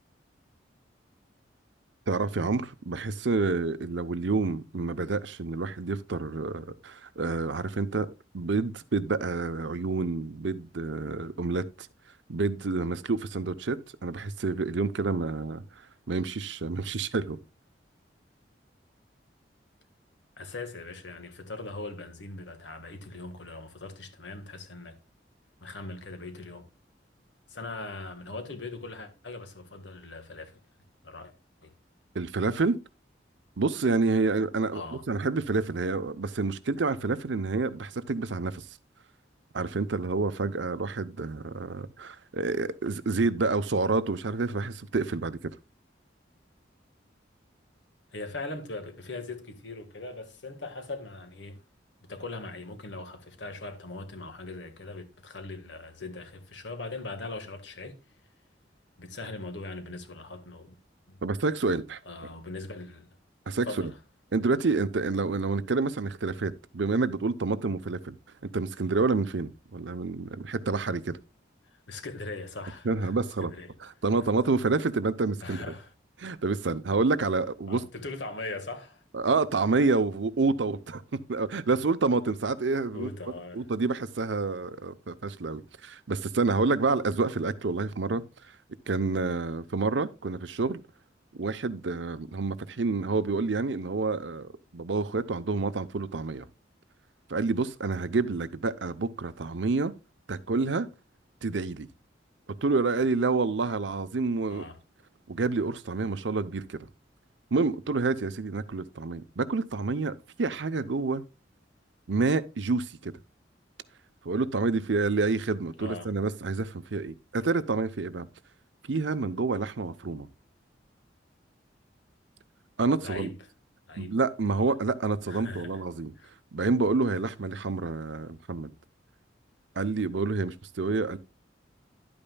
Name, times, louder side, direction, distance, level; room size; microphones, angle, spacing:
voice 1, 2.1-8.1 8.3-11.7 12.3-15.6 16.1-17.4 32.1-32.8 33.6-38.6 39.5-45.4 61.2-62.0 63.5-63.9 64.3-68.2 68.5-71.2 72.8-73.5 73.8-75.6 76.2-77.8 79.1-81.0 81.3-83.1 83.5-88.2 88.9-90.8 91.4-96.5 97.3-99.9 100.3-100.9 101.4-101.9 102.6-104.6 105.3-106.9 107.5-111.2 112.1-113.1 114.2-118.3 118.9-120.3 122.8-123.3 124.0-126.1 126.5-128.7 129.8-131.2, right 3 dB, 80° right, 0.7 m, -28 dB
voice 2, 20.4-25.0 25.6-26.7 27.5-30.6 31.0-31.3 31.6-31.7 34.7-35.0 48.1-51.6 52.1-58.0 59.0-60.7 61.1-61.2 62.0-63.1 63.6-64.0 71.9-73.1 73.4-73.7 75.4-75.9 77.7-79.0 82.9-83.7 104.5-104.8 115.8-116.1 123.0-123.4 123.9-124.1 125.3-125.9 126.2-126.3, left 2 dB, 80° left, 1.6 m, -40 dB
11.5 x 8.8 x 2.3 m
head